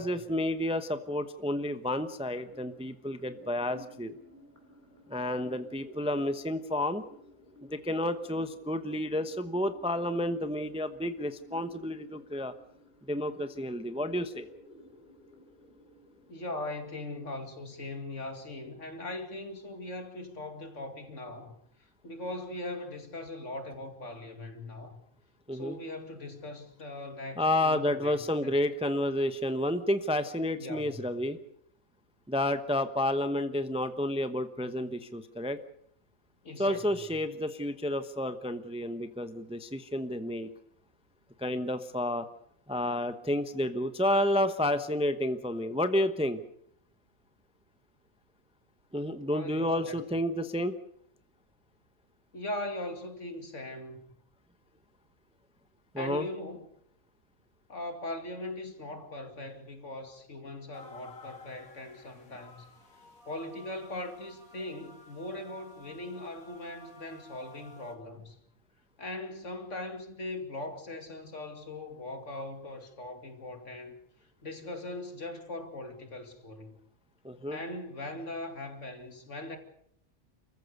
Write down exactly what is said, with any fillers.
if media supports only one side, then people get biased view. And when people are misinformed, they cannot choose good leaders. So both parliament, the media, big responsibility to create democracy healthy. What do you say? Yeah, I think also same, yeah, same. And I think so we have to stop the topic now because we have discussed a lot about parliament now. So we have to discuss uh, next Ah, in that was next some great session. conversation. One thing fascinates me Yeah, is Ravi that uh, parliament is not only about present issues, correct? It also exactly. shapes the future of our country, and because the decision they make, the kind of uh, uh, things they do, it's all uh, fascinating for me. What do you think? Mhm. Don't do you Uh, also let, think the same? yeah, I also think same. And you Uh-huh. know, uh, parliament is not perfect because humans are not perfect, and sometimes political parties think more about winning arguments than solving problems. And sometimes they block sessions also, walk out or stop important discussions just for political scoring. Uh-huh. And when that happens, when that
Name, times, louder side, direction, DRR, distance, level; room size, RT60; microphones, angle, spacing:
voice 1, 0.0-4.1 5.1-7.0 7.7-12.5 13.1-14.5 25.5-25.8 27.4-31.4 32.3-35.6 36.6-40.5 41.4-42.3 42.7-46.4 48.9-50.7 55.9-56.3 77.2-77.6, left 1 dB, 5° right, 9 dB, 0.8 m, -30 dB
sound 1, 2.4-18.4, left 1 dB, 35° left, 4.2 m, -56 dB
voice 2, 16.3-21.6 22.0-25.0 25.5-28.5 30.6-31.1 36.4-37.0 49.3-50.0 52.3-54.0 56.0-56.6 57.7-62.7 63.3-68.4 69.0-74.0 74.4-76.8 77.5-79.6, left 2 dB, 60° left, 6 dB, 2.9 m, -40 dB
Istanbul morning, 60.7-67.9, left 2 dB, 75° left, 3.0 m, -53 dB
29.5 x 15.0 x 6.8 m, 0.69 s
omnidirectional pair, 1.5 m